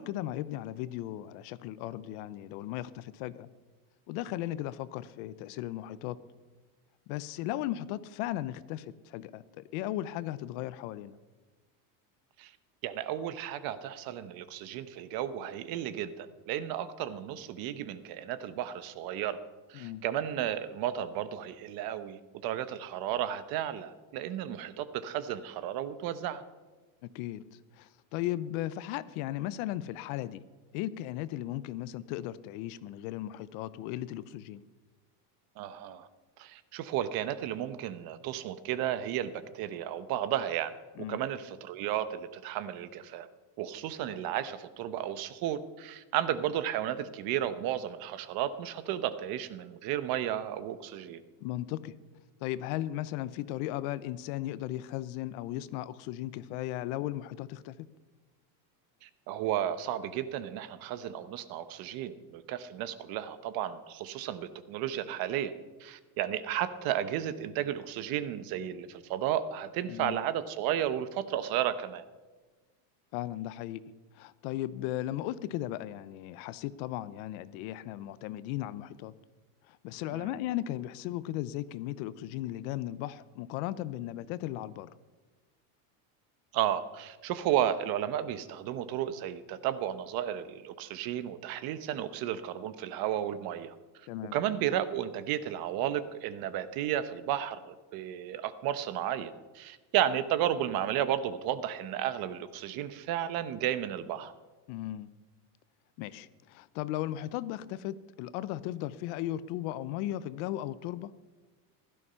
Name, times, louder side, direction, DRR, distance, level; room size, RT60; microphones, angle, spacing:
voice 1, 0.0-3.5 4.1-6.2 7.1-11.2 19.7-20.0 27.0-30.4 30.7-34.6 41.0-41.2 51.4-52.0 52.4-57.9 69.9-70.2 73.1-73.8 74.1-79.1 79.7-84.9 94.1-94.4 104.7-105.1 106.0-111.1, left 14 dB, 65° left, 16 dB, 0.8 m, -36 dB
voice 2, 12.8-19.4 19.7-26.4 35.6-36.1 36.4-40.7 41.1-43.3 43.6-51.2 59.0-65.5 65.8-72.0 80.1-80.3 86.5-93.8 94.3-104.3, right 11 dB, 50° right, 12 dB, 1.1 m, -33 dB
16.0 x 12.5 x 5.7 m, 1.3 s
cardioid pair, 145°, 45 cm